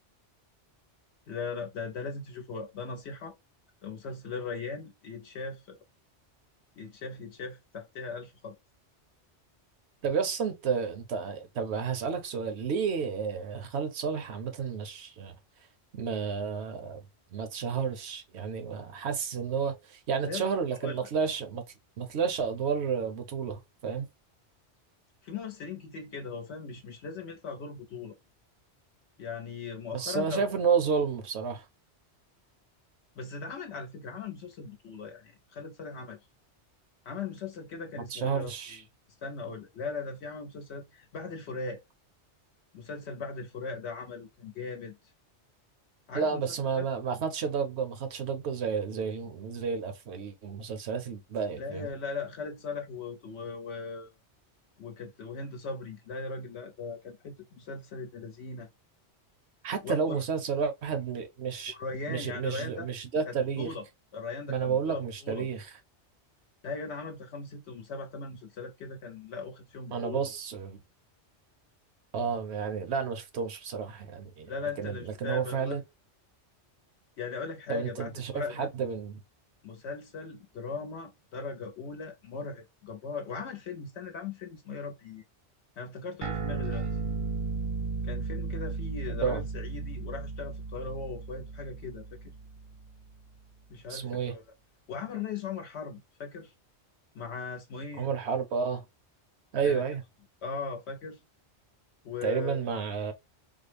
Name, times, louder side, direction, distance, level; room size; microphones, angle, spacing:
voice 1, 1.3-3.4 3.8-5.8 6.8-8.6 20.2-21.1 25.2-28.2 29.2-30.5 33.2-36.2 37.0-38.8 39.2-41.8 42.7-45.0 46.1-46.5 46.8-46.9 51.6-54.1 54.8-58.7 59.8-60.2 61.7-62.9 63.3-63.8 64.1-65.5 66.6-70.3 74.5-75.8 77.2-78.7 79.6-85.2 85.8-86.9 88.0-92.3 93.7-94.4 94.9-96.5 97.1-98.1 99.6-99.8 100.4-101.2 102.0-102.6, left 4 dB, 70° left, 0.8 m, -39 dB
voice 2, 10.0-15.3 15.9-17.0 17.3-21.6 22.0-24.1 29.9-31.6 38.0-38.8 46.1-51.9 59.6-61.7 62.1-63.7 64.5-65.7 69.9-70.8 72.1-74.5 74.8-75.8 77.7-79.2 89.1-89.4 93.9-94.3 98.0-98.8 99.5-100.0 102.2-103.1, right 6 dB, 70° right, 1.0 m, -31 dB
sound 1, 86.2-93.0, right 4 dB, 45° right, 0.4 m, -35 dB
3.7 x 2.0 x 3.2 m
omnidirectional pair, 1.2 m